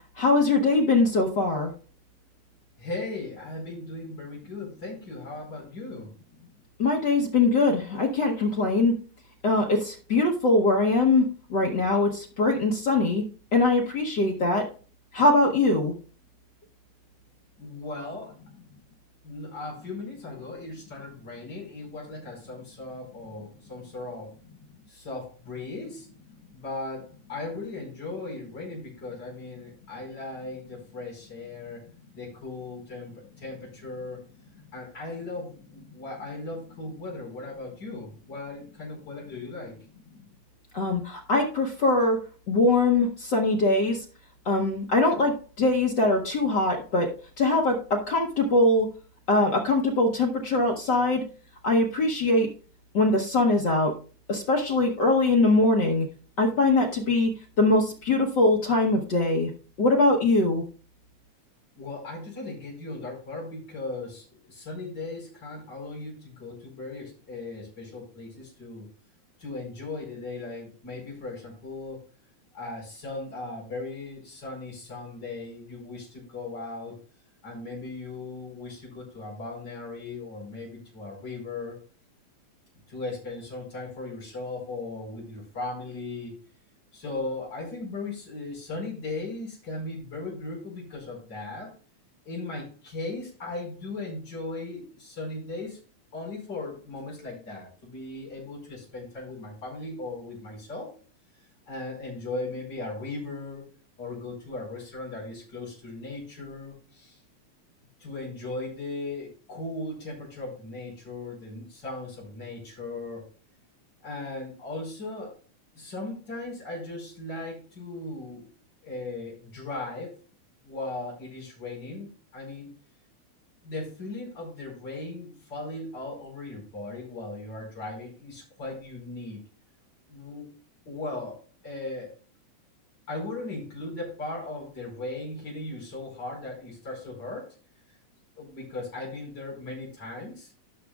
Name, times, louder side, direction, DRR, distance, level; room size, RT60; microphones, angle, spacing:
voice 1, 0.2-1.7 6.8-8.9 9.4-13.2 13.5-14.7 15.1-15.9 40.7-42.2 42.5-44.0 44.4-47.1 47.4-48.9 49.3-51.2 51.6-52.5 52.9-53.9 54.3-56.1 56.4-57.3 57.6-59.5 59.8-60.6, left 2 dB, 80° left, 0 dB, 0.9 m, -22 dB
voice 2, 2.8-6.1 17.6-18.3 19.2-24.3 24.9-26.1 26.5-31.8 32.1-34.2 34.7-39.8 61.7-68.9 69.4-72.0 72.5-77.0 77.4-81.8 82.9-86.4 86.9-91.7 92.3-95.8 96.1-100.9 101.7-103.7 104.0-107.2 108.0-113.3 114.0-115.3 115.8-118.5 118.8-120.1 120.6-122.7 123.6-129.4 130.1-130.5 130.9-131.4 131.6-132.1 133.1-137.5 138.4-140.5, left 2 dB, 35° left, -3 dB, 5.4 m, -37 dB
17.0 x 6.1 x 2.3 m, 0.39 s
omnidirectional pair, 3.4 m